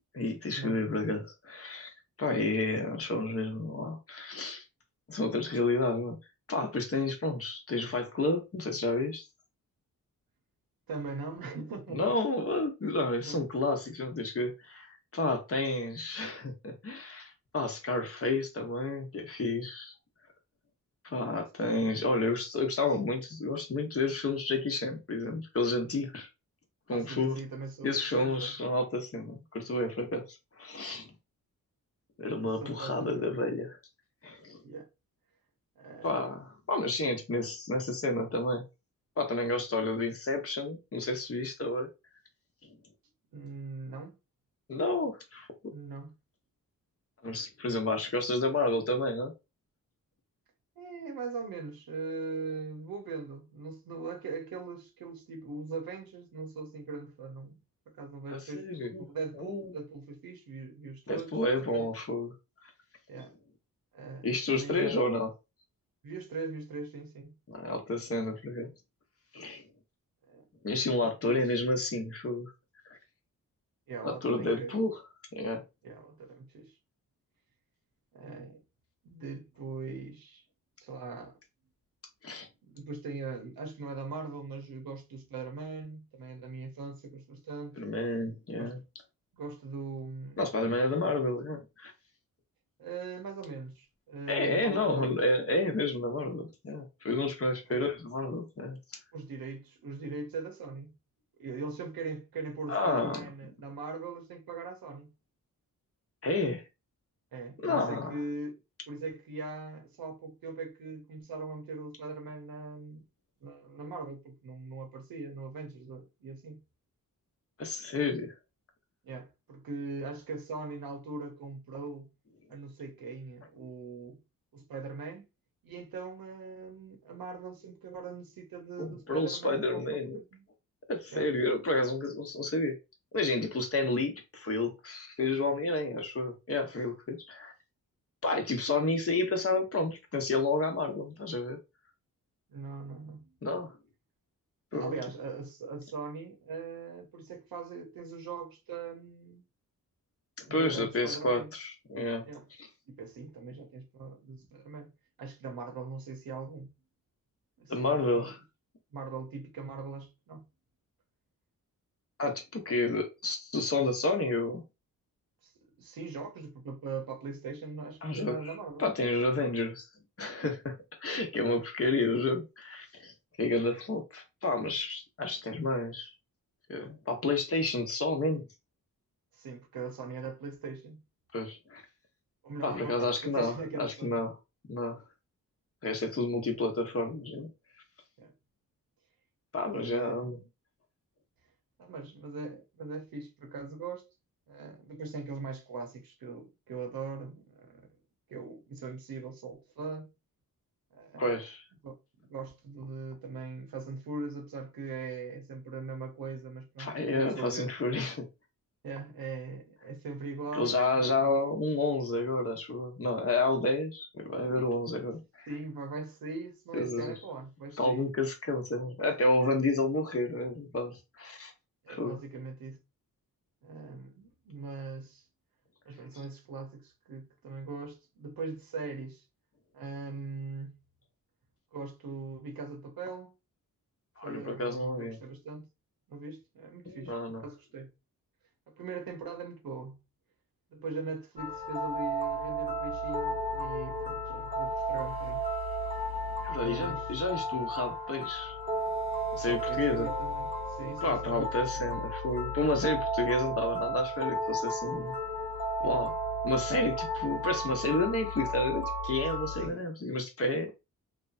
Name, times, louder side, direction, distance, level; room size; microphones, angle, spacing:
voice 1, 0.1-1.9 2.2-4.6 5.1-6.2 6.5-9.2 11.9-19.9 21.0-26.3 26.9-27.4 27.8-31.1 32.2-33.8 34.2-34.6 36.0-38.6 39.2-41.9 44.7-45.5 47.2-49.3 58.3-59.1 59.4-59.7 61.1-62.3 64.2-65.3 67.5-68.7 69.3-69.6 70.6-72.5 72.9-73.0 74.0-74.9 75.3-75.6 82.2-82.5 87.8-88.8 90.4-91.9 94.3-98.8 102.7-103.2 106.2-106.6 107.6-108.1 117.6-118.3 128.8-130.2 130.9-132.7 133.1-137.5 138.2-141.6 143.4-143.8 144.7-145.0 150.4-152.2 152.6-152.7 157.7-158.4 162.2-164.6 168.0-168.5 168.8-169.9 170.2-170.8 171.0-173.1 173.4-176.1 176.7-178.4 181.3-181.8 182.6-184.3 184.7-185.0 185.8-187.5 189.5-190.4 201.2-201.6 206.8-208.3 210.5-215.5 216.7-217.1 217.8-221.5 221.9-222.2 234.2-235.2 236.9-237.4 246.4-248.6 249.3-250.1 251.0-255.1 255.8-256.1 256.4-260.7, left 2 dB, 40° left, 0.9 m, -30 dB
voice 2, 10.9-12.1 13.2-13.4 21.6-21.9 26.9-28.5 32.3-33.3 34.6-34.9 35.8-36.2 43.3-44.1 45.7-46.1 50.8-57.6 57.9-61.3 61.7-61.8 63.1-63.3 63.9-65.0 66.0-67.3 70.3-71.6 73.9-74.8 75.8-76.7 78.1-78.6 79.0-80.4 80.8-81.4 82.7-87.8 88.6-88.7 89.3-90.4 91.0-91.1 92.8-95.1 97.7-97.8 99.1-100.9 101.4-105.1 107.3-108.6 108.9-113.0 113.4-116.6 119.0-122.1 122.5-124.2 124.5-125.3 125.6-130.4 131.1-131.3 142.5-143.3 144.7-149.4 150.5-151.5 152.3-152.5 152.9-154.9 155.2-156.7 157.6-158.3 158.9-160.4 165.4-165.5 165.8-168.8 179.3-181.0 182.4-184.2 188.2-188.3 189.7-190.4 191.8-194.1 194.5-197.8 198.3-200.1 200.9-201.3 201.8-201.9 202.2-207.7 208.8-211.3 215.5-218.1 221.8-222.8 223.6-225.3 225.8-229.2 229.7-230.8 231.7-233.3 234.2-235.7 236.1-237.9 238.8-240.0 240.7-245.5 246.5-247.1 249.4-252.0 255.8-256.0 259.6-259.9, right 4 dB, 75° right, 0.9 m, -41 dB
sound 1, 241.4-259.7, right 1 dB, 15° right, 0.8 m, -34 dB
3.0 x 2.2 x 2.6 m
cardioid pair, 65°, 36 cm